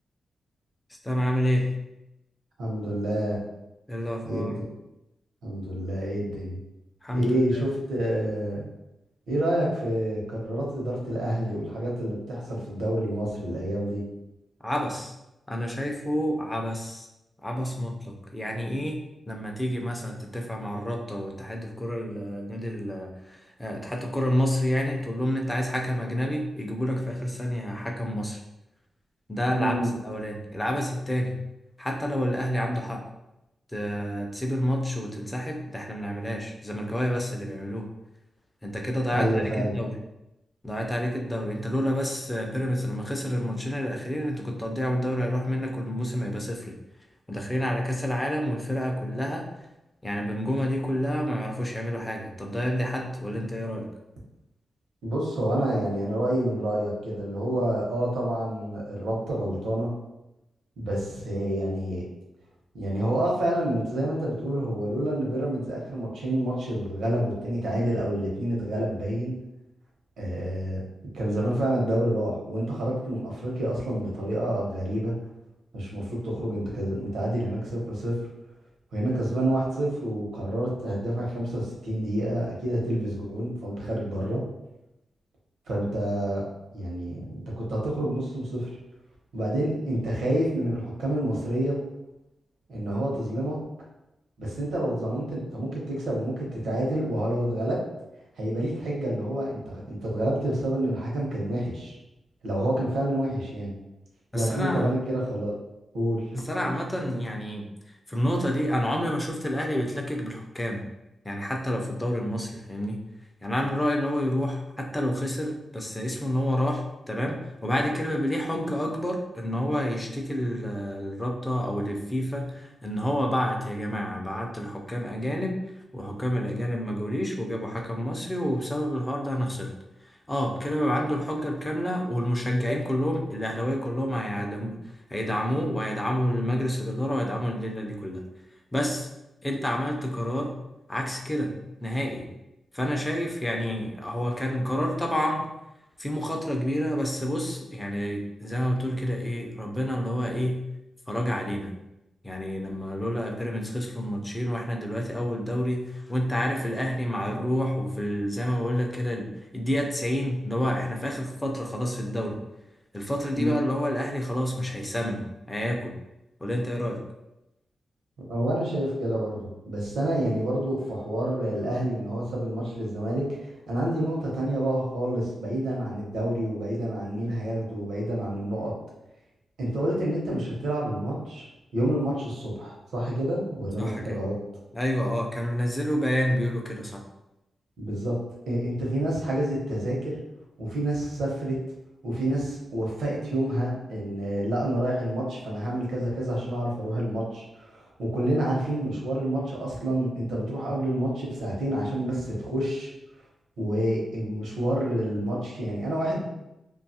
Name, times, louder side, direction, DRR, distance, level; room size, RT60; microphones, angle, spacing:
voice 1, 1.0-1.7 3.9-4.7 7.0-7.7 14.6-15.1 15.5-17.1 17.4-28.4 29.3-29.8 30.0-31.4 31.8-33.0 33.7-37.9 38.6-39.9 40.6-46.7 47.3-49.4 50.0-53.9 104.3-104.9 106.3-107.7 108.1-110.8 111.2-113.0 113.4-125.6 125.9-129.7 130.0-134.7 135.1-138.2 138.7-139.1 139.4-140.5 140.9-142.3 142.7-145.5 146.0-150.6 151.1-151.7 152.2-162.4 162.9-165.9 166.4-167.0 183.8-184.2 184.7-187.0, equal, 10° left, 1 dB, 0.4 m, -29 dB
voice 2, 2.6-3.4 4.2-4.5 5.4-6.6 7.1-8.6 9.3-14.0 29.5-29.9 39.1-39.8 55.0-59.9 60.8-62.0 62.7-69.3 70.2-70.8 71.1-75.1 75.7-78.2 78.9-84.4 85.7-86.4 86.7-87.2 87.6-88.7 89.3-91.8 92.7-93.6 94.4-97.8 98.4-101.9 102.4-103.7 104.3-105.5 105.9-106.2 163.4-163.5 168.3-173.2 173.7-178.7 179.6-181.5 181.7-184.3 187.8-188.2 188.5-190.2 190.6-191.6 192.0-202.9 203.6-206.2, right 1 dB, 85° right, -3 dB, 0.8 m, -28 dB
2.7 x 2.3 x 2.7 m, 0.92 s
wide cardioid pair, 170°, 0 cm